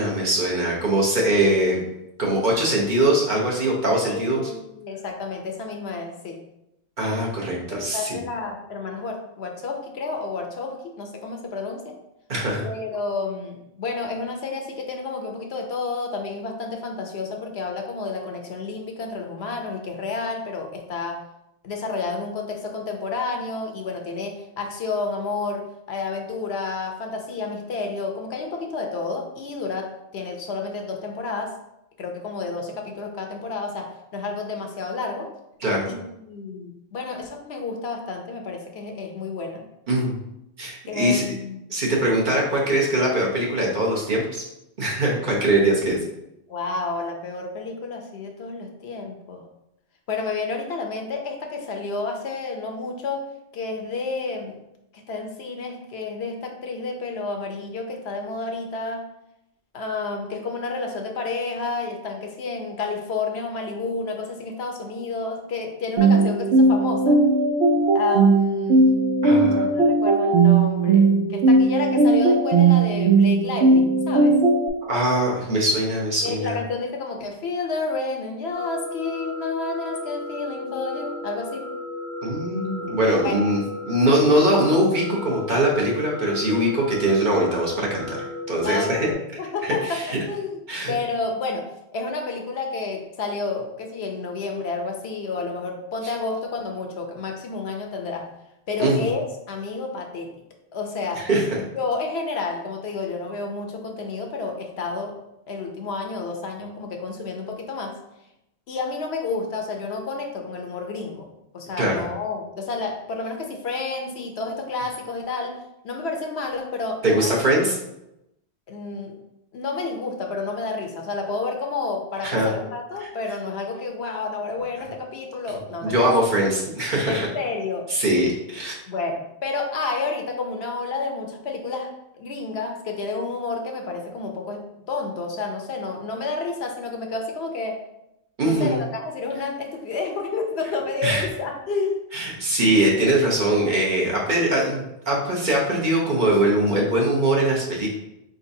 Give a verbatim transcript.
Me suena como se eh, como ocho sentidos, algo así, octavo sentidos. Exactamente, esa misma es, sí. Ah, correcto, Esa es de sí. las hermanas War Wachowski, creo, o Warchowski, no sé cómo se pronuncia. Pero, mm, bueno, es una serie así que tiene como que un poquito de todo, también es bastante fantasiosa porque habla como de la conexión límbica entre los humanos y que es real, pero está desarrollada en un contexto contemporáneo y bueno, tiene acción, amor, eh, aventura, fantasía, misterio, como que hay un poquito de todo y dura, tiene solamente dos temporadas, creo que como de doce capítulos cada temporada, o sea, no es algo demasiado largo. Y, Claro. y, bueno, eso me gusta bastante, me parece que es, es muy buena. Ujú. Y si Em, si te preguntara cuál crees que es la peor película de todos los tiempos, ¿cuál creerías que es? Wow, la peor película así de todos los tiempos. Bueno, me viene ahorita a la mente esta que salió hace no mucho, que es de, que está en cines, que es de esta actriz de pelo amarillo que está de moda ahorita, ah, que es como una relación de pareja y están que sí en California o Malibú, una cosa así en Estados Unidos, que tiene una canción que se hizo famosa. Am, cónchale, no Ah, recuerdo el nombre. Que esta taquillera que salió después de la de Blake Lively, ¿sabes? ah, me suena, me Que la suena. canción dice como que Feel the rain in your skin, no one else can feeling for you. Algo así. Mm, bueno, Bueno, mm, no no lo no ubico como tal la película, pero sí ubico que tienes una bonita voz para cantar. Entonces, ay, gracias. Pero bueno, es una película que salió, qué sé yo, en noviembre, algo así, o a lo mejor ponte agosto cuando mucho, que máximo un año tendrá. Pero ujú. es, amigo, patética. O sea, yo en general, como te digo, yo no veo mucho contenido, pero he estado el último año o dos años como que consumiendo un poquito más. Y a mí no me gusta, o sea, yo no conecto con el humor gringo. O sea, Claro, no, o sea, la- por lo menos que si Friends y todos estos clásicos y tal, no me parecen malos, pero ¿te gusta no, Friends? mm, no me disgusta, pero no me da risa. O sea, la puedo ver como para pasar el Ajá. rato, pero no es algo que, wow, no, bueno, este capítulo. No, no, Yo no. amo Friends. En serio. Sí. Bueno, pero hay ahorita como una ola de muchas películas gringas que tienen un humor que me parece como un poco tonto, o sea, no sé, no, no me da risa, sino que me quedo así como que, no sé, lo que Ujú. acabas de decir es una estupidez, porque no, no me dio risa. Sí, eh, tienes razón. Eh, ha per- ha- ha- se ha perdido como el, buen humor el buen humor en las películas.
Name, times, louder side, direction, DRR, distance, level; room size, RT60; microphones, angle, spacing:
voice 1, 0.0-1.8 2.2-4.5 7.0-8.2 12.3-12.6 35.6-35.9 39.9-40.2 40.6-41.2 41.7-44.4 44.8-46.0 69.2-69.6 74.8-76.6 82.2-83.6 83.9-89.1 89.6-90.2 90.7-90.9 98.8-99.1 101.2-101.6 111.8-112.0 117.0-117.7 122.2-122.5 125.8-127.3 127.9-128.7 138.4-138.8 141.0-141.2 142.1-147.9, right 1 dB, 45° right, -3 dB, 1.2 m, -22 dB
voice 2, 4.0-6.4 7.7-11.9 12.6-21.2 21.6-31.6 32.0-35.3 35.9-39.6 40.9-41.6 46.5-49.4 50.1-54.5 54.9-59.0 59.7-67.2 67.9-68.9 69.2-74.3 76.2-81.6 83.2-83.3 88.6-90.5 90.9-98.3 98.7-100.3 100.7-101.3 101.6-105.2 105.5-108.0 108.7-111.3 111.5-115.6 115.8-117.4 118.7-119.2 119.5-126.1 127.1-127.8 128.1-128.2 128.9-131.9 132.2-137.8 138.4-141.9, left 4 dB, 70° left, 3 dB, 0.9 m, -30 dB
sound 1, 66.0-74.7, right 3 dB, 80° right, 0.9 m, -18 dB
sound 2, 78.5-89.1, left 2 dB, 30° left, 0.3 m, -34 dB
4.6 x 3.9 x 2.7 m, 0.85 s
omnidirectional pair, 1.1 m